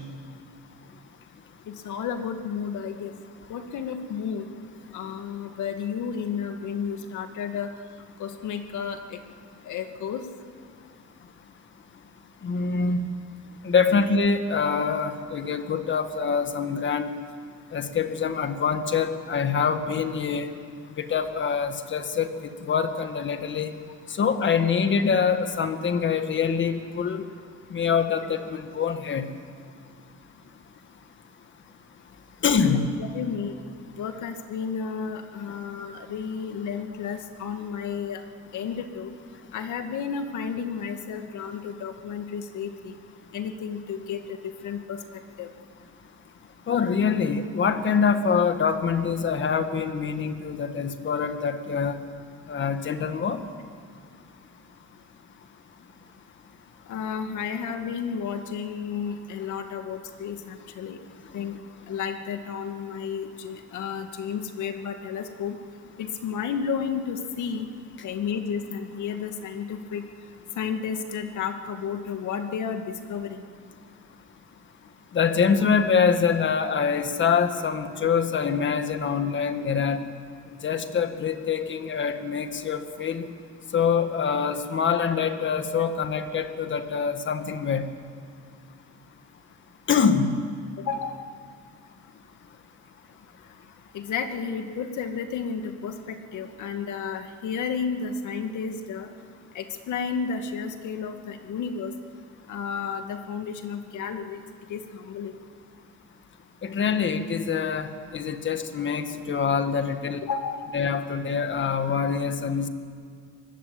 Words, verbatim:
It's all about mood, I guess. What kind of mood uh, were you in uh, when you started uh, Cosmic uh, Ec- Echoes? Mm, definitely, uh, like a good of uh, some grand escapism adventure. I have been a bit of uh, stressed with work and lately, so I needed uh, something I really pull me out of that my own head. I know what you mean. Work has been uh, uh, relentless on my uh, end too. I have been uh, finding myself drawn to documentaries lately, anything to get a different perspective. Oh, really? What kind of uh, documentaries I have been meaning to that explore that uh, uh, gender more? Uh, I have been watching a lot about space actually. Think like that on my J- uh, James Webb telescope. It's mind blowing to see the images and hear the scientific scientists talk about what they are discovering. The James Webb is an, uh, I saw some shows I imagine online. There are just uh, breathtaking. It makes you feel so uh, small and yet uh, so connected to that uh, something big. Exactly, it puts everything into perspective, and uh, hearing the scientists uh, explain the sheer scale of the universe, uh, the foundation of galaxies, it is humbling. It really it is a is it just makes to all the little day after day uh, warriors and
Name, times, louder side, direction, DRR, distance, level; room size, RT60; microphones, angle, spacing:
voice 1, 1.7-3.1 3.5-4.4 4.9-7.7 8.2-9.2 9.6-10.3 32.6-33.6 33.9-38.2 38.5-39.1 39.5-43.0 43.3-45.5 56.9-61.0 61.3-61.5 61.9-65.6 66.0-67.7 68.0-70.1 70.6-73.4 90.8-91.2 93.9-99.1 99.5-101.9 102.5-104.4 104.7-105.3 110.2-110.7, left 6 dB, 70° left, 6 dB, 2.1 m, -32 dB
voice 2, 12.4-13.0 13.6-17.1 17.7-20.5 21.0-22.3 22.7-23.7 24.1-27.2 27.7-29.3 32.4-32.9 46.7-52.0 52.5-53.4 75.1-80.0 80.6-83.2 83.7-87.9 89.9-90.4 106.6-110.3 110.7-112.7, left 6 dB, 40° left, 8 dB, 1.6 m, -25 dB
24.5 x 20.5 x 8.6 m, 2.1 s
cardioid pair, 160°, 31 cm